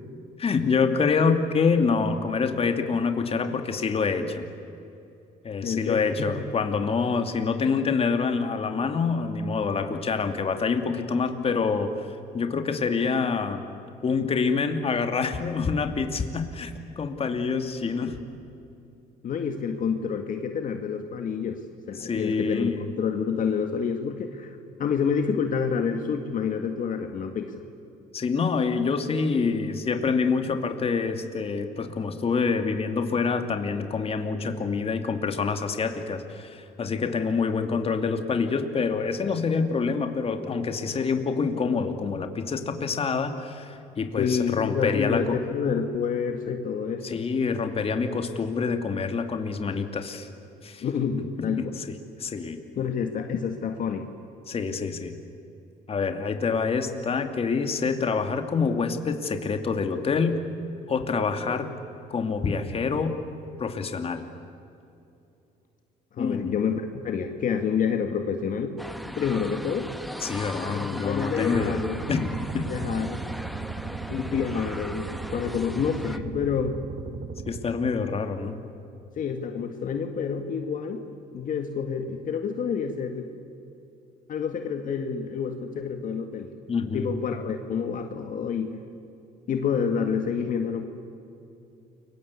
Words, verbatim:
Yo creo que no, comer espagueti con una cuchara porque sí lo he hecho. Eh, sí lo he Entiendo. hecho. Cuando no, si no tengo un tenedor en la- a la mano, ni modo, la cuchara, aunque batalle un poquito más, pero yo creo que sería un crimen agarrar una pizza con palillos chinos. No, y es que el control que hay que tener de los palillos, o sea, tienes que tener un Sí, control brutal de los palillos, porque a mí se me dificulta agarrar el surf, imagínate tú agarrar una pizza. sí, no, y yo sí, sí aprendí mucho, aparte, este, pues como estuve viviendo fuera, también comía mucha comida y con personas asiáticas, así que tengo muy buen control de los palillos, pero ese no sería el problema, pero aunque sí sería un poco incómodo, como la pizza está pesada y pues Sí, o sea, rompería la, tendrías que co- tener fuerza y todo eso. sí, rompería mi costumbre de comerla con mis manitas. Tal cual. Sí, sí, Pero sí, está, eso está funny. sí, sí, sí. A ver, ahí te va esta que dice, trabajar como huésped secreto del hotel o trabajar como viajero profesional. A ver, yo me Mm, preguntaría, ¿qué hace un viajero profesional? Primero que todo, sí, ¿verdad? Yo no tengo idea. viajar, viajar, viajar, para conocer, no sé, pero Sí, estar medio raro, ¿no? sí, está como extraño, pero igual yo escoger, creo que escogería ser algo secreto, el, el huésped secreto del hotel, Ujú. tipo para ver cómo va todo y, y poder darle seguimiento a lo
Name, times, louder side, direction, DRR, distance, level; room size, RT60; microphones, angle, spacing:
voice 1, 0.4-4.4 5.4-12.1 12.3-13.6 14.0-18.2 22.0-22.8 28.1-45.4 47.0-50.3 50.6-50.8 51.4-52.6 54.5-55.2 55.9-60.4 60.9-61.7 62.1-63.2 63.6-64.2 66.2-66.6 70.2-71.8 72.1-72.8 77.5-78.6 86.7-87.1, left 5 dB, 35° left, 6 dB, 2.5 m, -26 dB
voice 2, 5.6-6.3 19.2-21.6 21.9-27.5 44.2-47.2 50.8-51.8 52.7-54.1 66.1-68.8 69.2-69.9 70.6-72.0 72.7-73.3 74.1-76.7 79.2-81.0 81.3-83.3 84.3-86.5 86.9-88.7 89.5-90.9, left 6 dB, 50° left, 5 dB, 2.1 m, -28 dB
sound 1, 68.8-76.2, equal, ahead, 1.3 m, -37 dB
sound 2, 71.5-77.6, right 5 dB, 50° right, 1.7 m, -37 dB
29.5 x 24.0 x 8.5 m, 2.6 s
cardioid pair, 110°, 17 cm